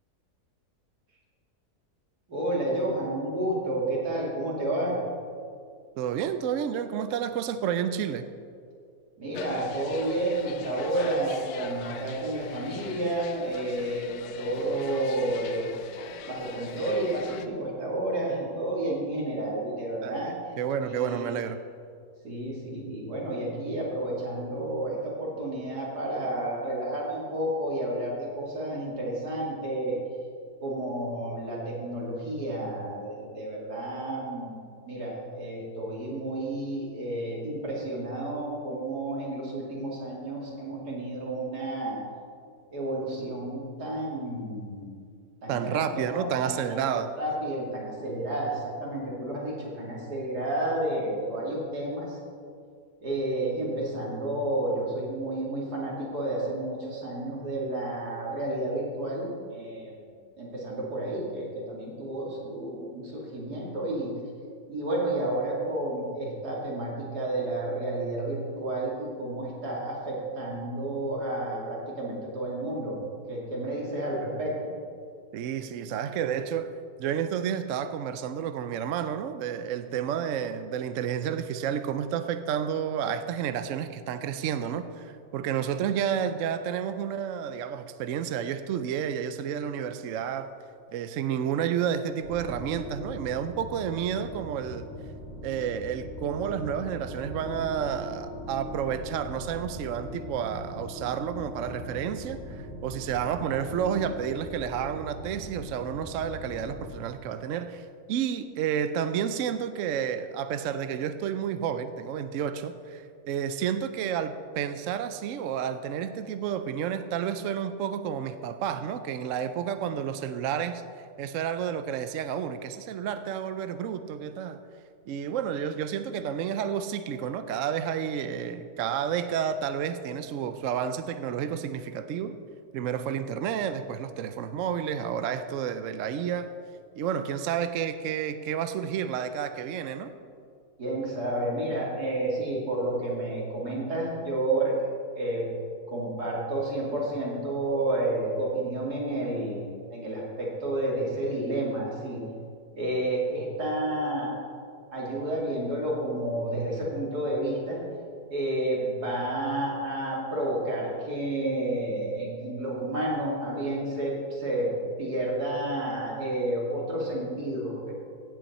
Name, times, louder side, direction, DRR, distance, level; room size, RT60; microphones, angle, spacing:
voice 1, 2.3-5.0 9.2-16.0 16.3-20.5 20.8-21.3 22.2-30.0 30.6-42.0 42.7-45.0 45.4-52.2 53.0-60.1 60.4-64.1 64.7-73.0 73.3-74.7 140.8-144.7 145.1-145.5 145.9-152.2 152.7-154.3 154.9-157.8 158.3-164.7 165.0-167.9, right 1 dB, 85° right, -4 dB, 3.1 m, -31 dB
voice 2, 6.0-8.2 20.0-20.2 20.6-21.6 45.5-47.1 75.3-76.7 77.0-90.5 90.9-94.9 95.4-120.8 121.2-124.6 125.1-132.4 132.7-136.5 137.0-140.1, right 8 dB, 70° right, 10 dB, 0.8 m, -30 dB
sound 1, 9.3-17.5, left 8 dB, 80° left, 1.2 m, -43 dB
sound 2, 92.2-106.9, equal, 40° right, 3.9 m, -40 dB
16.0 x 8.2 x 4.2 m, 2.3 s
omnidirectional pair, 1.7 m